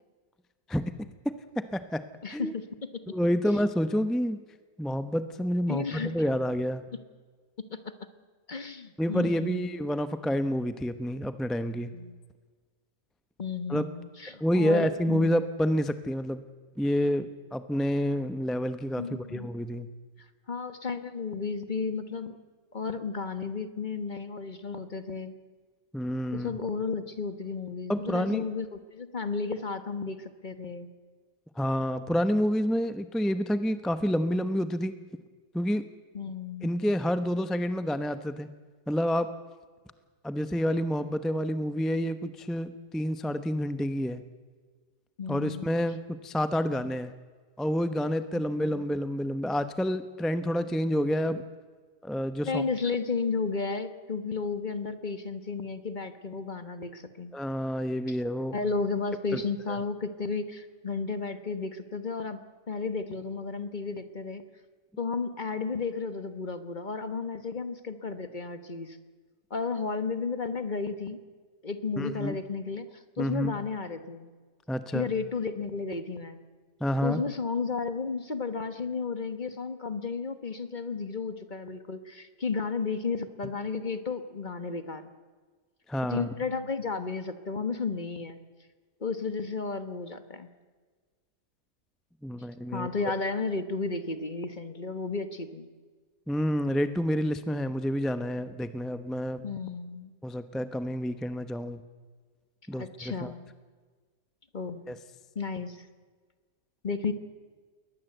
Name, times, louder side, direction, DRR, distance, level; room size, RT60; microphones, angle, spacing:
voice 1, 1.2-2.0 2.3-2.5 3.1-4.4 4.8-6.8 9.0-11.9 13.7-13.8 14.3-16.4 16.8-19.9 25.9-26.5 27.9-28.4 31.6-34.9 35.5-35.8 36.6-38.5 38.9-39.3 40.2-44.2 45.3-47.1 47.6-51.4 52.0-52.6 57.3-58.5 59.3-59.4 59.7-59.8 72.0-72.4 73.2-73.5 74.7-75.1 76.8-77.2 85.9-86.3 92.2-92.9 96.3-99.4 100.2-101.8 102.7-103.3 104.9-105.0, equal, ahead, 11 dB, 0.4 m, -28 dB
voice 2, 2.2-2.6 2.9-3.0 5.7-6.1 7.7-7.8 8.5-9.8 11.9-12.1 13.4-15.4 19.0-19.6 20.5-22.4 22.7-25.3 26.3-30.9 36.1-36.7 45.2-45.7 48.4-48.8 52.4-57.3 58.1-58.2 58.5-62.4 62.7-64.4 65.0-69.0 69.5-71.2 71.6-74.3 74.9-76.4 77.0-85.1 86.1-88.4 89.0-90.5 92.7-95.7 99.4-100.1 102.7-103.5 104.5-104.9 105.3-105.9 106.8-107.1, left 4 dB, 30° left, 10 dB, 1.3 m, -33 dB
22.0 x 19.0 x 8.0 m, 1.5 s
omnidirectional pair, 1.8 m